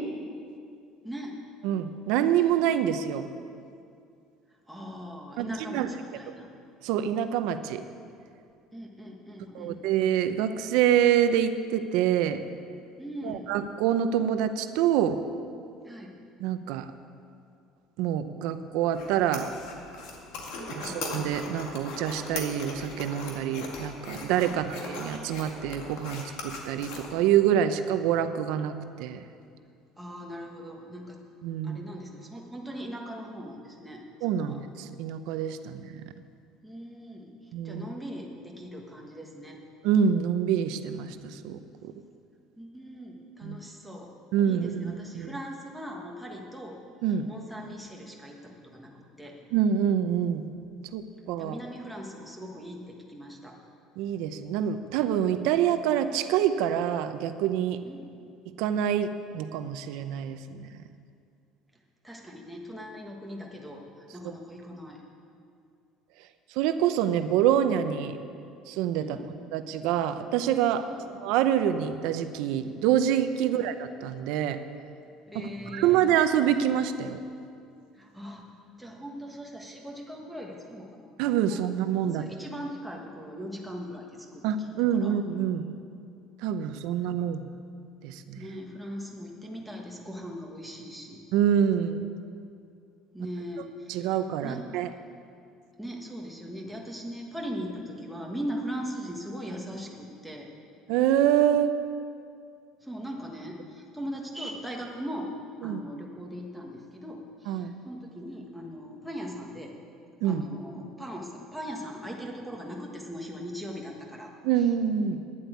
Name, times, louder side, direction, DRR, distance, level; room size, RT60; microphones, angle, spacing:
voice 1, 1.0-1.3 4.7-6.5 8.7-9.8 13.0-13.5 15.8-16.1 20.6-21.0 30.0-31.2 31.6-34.0 34.3-34.6 36.6-37.3 37.6-39.6 42.6-44.1 44.4-46.8 47.1-49.4 51.4-53.5 57.8-58.1 62.0-63.8 64.1-65.0 69.0-69.4 70.9-71.0 73.4-73.6 75.3-76.1 77.9-78.5 78.8-81.1 81.5-81.6 81.9-84.1 84.3-84.7 84.9-85.2 88.3-91.2 93.1-94.6 95.8-100.5 102.8-105.3 105.6-109.7 110.2-114.3 114.6-114.7, equal, ahead, -1 dB, 1.4 m, -40 dB
voice 2, 1.6-3.2 5.4-5.9 6.8-7.8 9.5-12.4 13.2-15.2 16.4-16.9 18.0-19.5 20.7-29.2 31.4-31.8 34.2-35.8 37.5-37.8 39.8-41.9 43.4-43.6 44.3-45.3 47.0-47.3 49.5-50.5 50.9-51.5 54.0-57.8 58.6-60.7 66.6-68.2 68.7-69.2 69.5-74.6 75.7-77.2 81.2-82.2 84.4-85.6 86.4-87.5 88.0-88.5 91.3-92.1 93.9-94.9 100.9-101.7 105.6-105.8 107.5-107.7 110.2-110.4 114.4-115.2, right 9 dB, 70° right, 10 dB, 0.7 m, -26 dB
sound 1, 18.9-27.3, left 3 dB, 65° left, 2.0 m, -39 dB
10.0 x 8.1 x 9.3 m, 2.4 s
cardioid pair, 170°, 0 cm